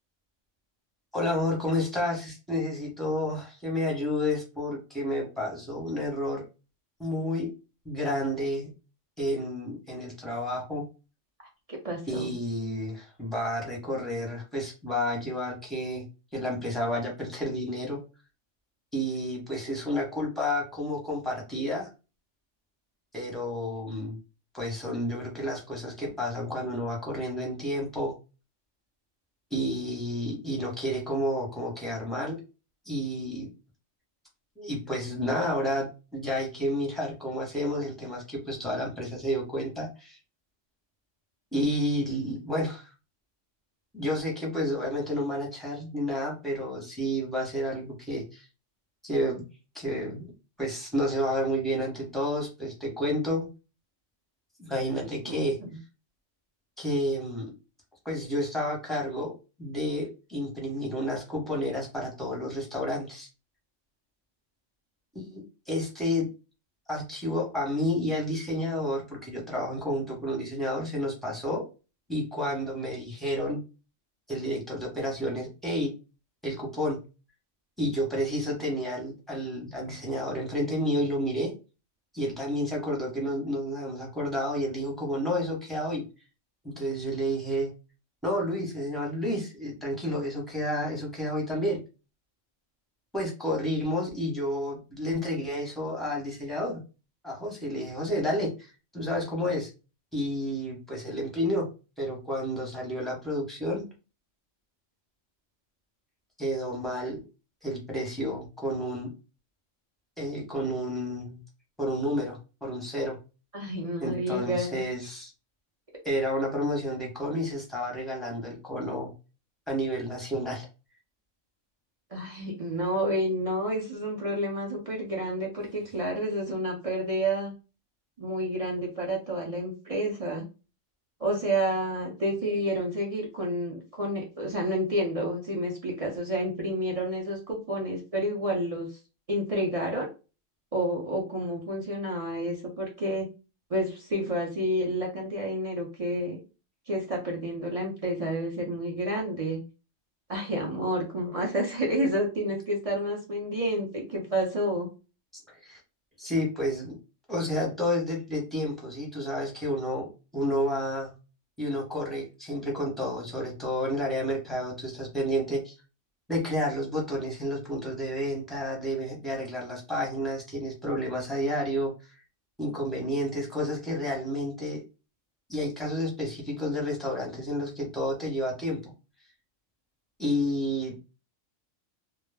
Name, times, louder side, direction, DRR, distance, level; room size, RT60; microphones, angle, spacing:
voice 1, 1.1-6.4 7.0-7.5 7.8-8.7 9.2-10.8 12.1-16.1 16.3-18.0 18.9-21.9 23.1-24.2 24.5-28.1 29.5-32.4 32.8-33.5 34.6-40.2 41.5-42.9 43.9-48.4 49.0-49.4 49.7-50.3 50.6-53.5 54.6-55.6 56.8-57.5 58.0-63.3 65.1-66.3 66.9-71.6 72.1-73.6 74.3-75.9 76.4-77.0 77.8-81.5 82.1-86.0 86.6-87.7 88.2-91.8 93.1-96.8 97.2-99.7 100.1-101.7 102.0-103.8 106.4-107.2 107.6-109.1 110.2-111.4 111.8-113.2 114.0-115.3 116.0-119.1 119.7-120.6 155.5-155.8 156.2-156.9 157.3-161.1 161.6-165.7 166.3-171.9 172.6-174.8 175.5-178.8 180.2-181.0, equal, ahead, -2 dB, 0.7 m, -30 dB
voice 2, 11.7-12.3 55.3-55.7 113.5-114.8 122.1-127.5 128.2-130.4 131.2-138.9 139.3-140.1 140.7-143.3 143.7-146.4 146.9-149.6 150.3-154.9, equal, 45° right, -1 dB, 0.5 m, -29 dB
2.2 x 2.0 x 3.3 m, 0.31 s
omnidirectional pair, 1.3 m